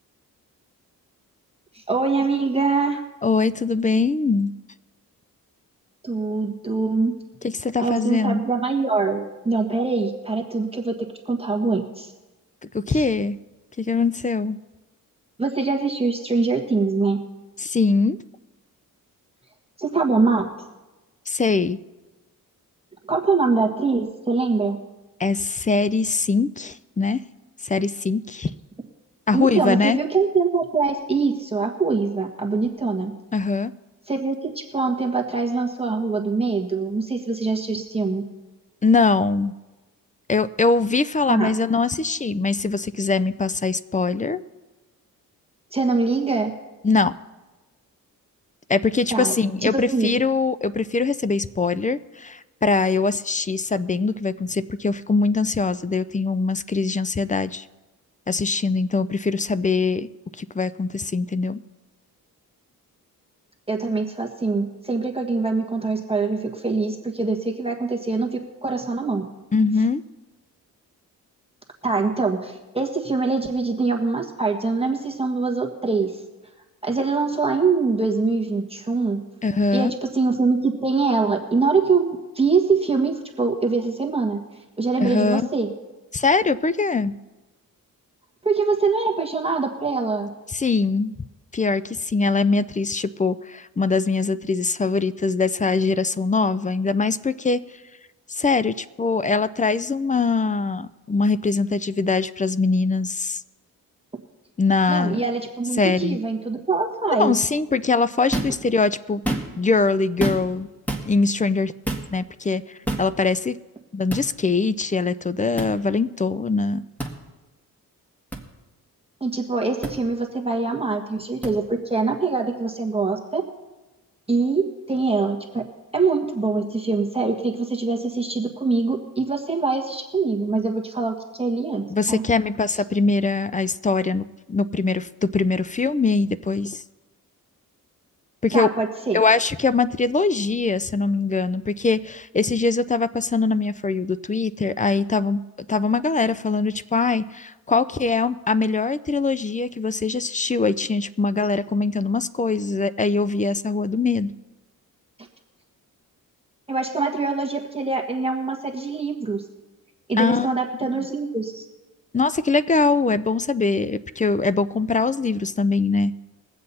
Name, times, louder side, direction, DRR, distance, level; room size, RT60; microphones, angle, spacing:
voice 1, 1.7-3.0 6.0-7.1 7.8-12.1 12.9-13.0 15.4-17.2 19.8-20.5 23.1-24.8 29.3-33.1 34.1-38.2 41.3-41.5 45.7-46.5 49.1-49.3 49.6-50.1 63.7-69.2 71.8-76.2 76.8-79.2 79.7-84.4 84.8-85.7 88.4-90.3 104.9-107.3 119.2-123.4 124.3-125.6 125.9-132.2 138.5-139.2 156.7-159.4 160.1-161.6, right 4 dB, 15° right, 1 dB, 1.4 m, -23 dB
voice 2, 3.2-4.5 7.4-8.4 12.7-13.4 13.8-14.6 17.6-18.2 21.3-21.8 25.2-27.2 27.6-28.5 29.3-30.0 33.3-33.7 38.8-39.5 40.3-44.4 46.8-47.1 48.7-57.6 58.3-60.1 60.4-61.6 69.5-70.0 79.4-79.9 85.0-85.5 86.1-87.1 90.5-91.1 91.5-97.6 98.3-103.4 104.6-105.2 105.8-106.2 107.2-109.2 109.6-110.7 111.1-111.7 112.1-113.6 113.9-116.8 131.9-136.8 138.4-138.7 139.1-154.3 160.2-160.5 160.8-161.1 162.1-166.1, left 4 dB, 20° left, 16 dB, 0.4 m, -22 dB
sound 1, 108.3-108.6 109.1-109.7 110.2-110.6 110.9-111.1 111.9-112.1 112.9-113.1 114.1-114.2 115.6-115.7 117.0-117.1 118.3-118.4 119.8-119.9 121.4-121.5, right 1 dB, 5° left, 1.8 m, -27 dB
21.5 x 7.6 x 4.2 m, 1.2 s
cardioid pair, 80°, 36 cm